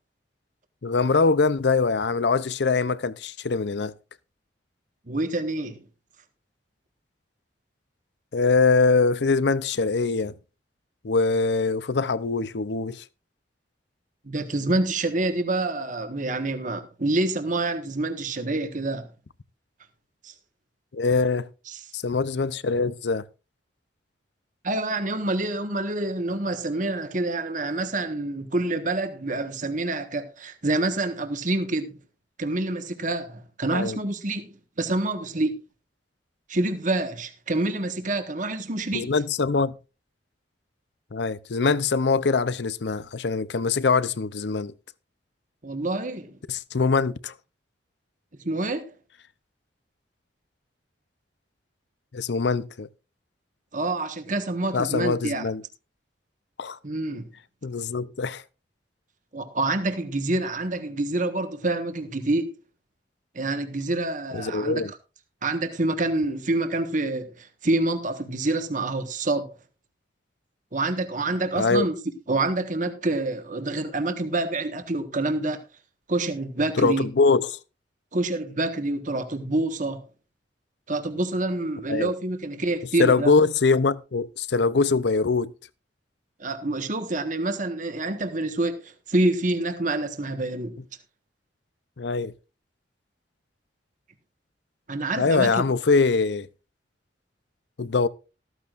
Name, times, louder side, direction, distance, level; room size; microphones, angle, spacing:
voice 1, 0.8-3.9 8.3-10.3 11.0-13.0 20.9-21.5 21.9-23.3 33.7-34.0 38.9-39.7 41.1-44.7 46.5-47.3 52.1-52.9 54.7-55.6 56.6-56.8 57.6-58.4 64.3-64.9 71.6-71.9 76.8-77.6 81.9-82.1 83.0-85.5 92.0-92.3 95.2-96.5 97.8-98.1, left 4 dB, 70° left, 0.6 m, -23 dB
voice 2, 5.1-5.8 14.2-19.1 20.2-20.3 21.7-21.8 24.6-32.0 32.4-35.5 36.5-39.1 45.6-46.4 48.4-48.8 53.7-55.4 56.8-57.3 59.3-62.5 63.3-65.0 65.4-69.5 70.7-71.9 72.3-75.6 76.1-77.1 78.1-80.0 80.9-83.3 86.4-90.8 94.9-95.6, right 2 dB, 45° right, 1.4 m, -27 dB
14.0 x 14.0 x 2.5 m
head